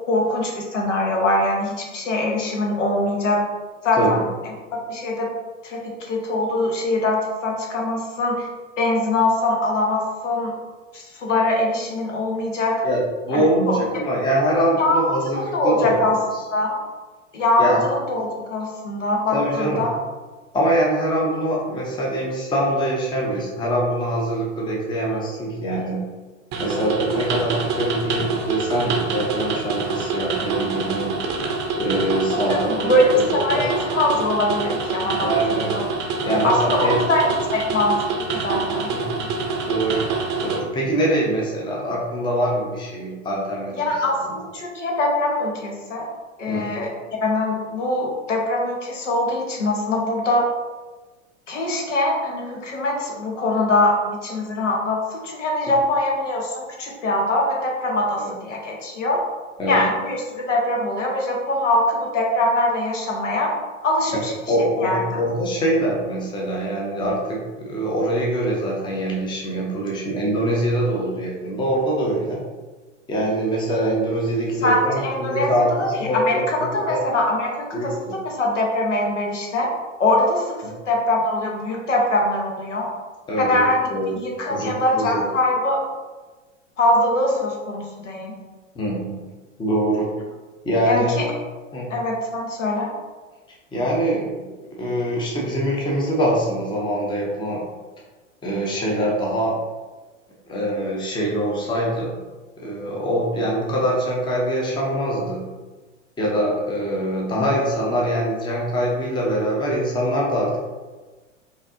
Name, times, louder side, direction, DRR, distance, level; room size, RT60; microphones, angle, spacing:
voice 1, 0.1-3.4 3.8-4.2 4.9-5.3 5.6-8.5 8.8-10.5 10.9-12.8 13.3-13.8 14.8-15.1 15.3-16.2 16.5-16.8 17.3-19.9 32.5-35.3 35.7-35.8 36.4-38.0 38.3-38.9 43.7-46.1 46.4-46.9 47.2-50.5 51.5-59.2 59.7-63.5 63.8-64.3 64.8-65.2 74.6-79.7 80.0-80.6 80.9-82.9 83.4-83.9 84.2-85.8 86.8-88.4 90.9-91.2 91.9-92.9 107.4-107.5, left 1 dB, 70° left, 0 dB, 1.0 m, -22 dB
voice 2, 12.8-16.1 17.6-17.8 19.3-19.8 20.5-26.1 26.6-31.2 31.8-33.7 35.2-35.7 36.2-37.0 38.9-39.3 39.7-40.1 40.4-43.9 44.3-44.4 46.5-46.7 58.2-58.4 59.6-59.9 64.5-72.4 73.1-77.0 77.7-78.2 80.6-80.7 83.3-84.1 84.4-85.3 88.7-89.2 89.6-90.1 90.6-91.2 91.7-92.0 93.7-97.7 98.4-99.6 100.5-102.2 102.6-105.5 106.2-110.6, right 1 dB, 10° left, -3 dB, 0.7 m, -24 dB
sound 1, 26.5-40.6, right 4 dB, 30° right, 0.6 m, -26 dB
5.0 x 2.7 x 2.7 m, 1.3 s
figure-of-eight pair, 90°, 37 cm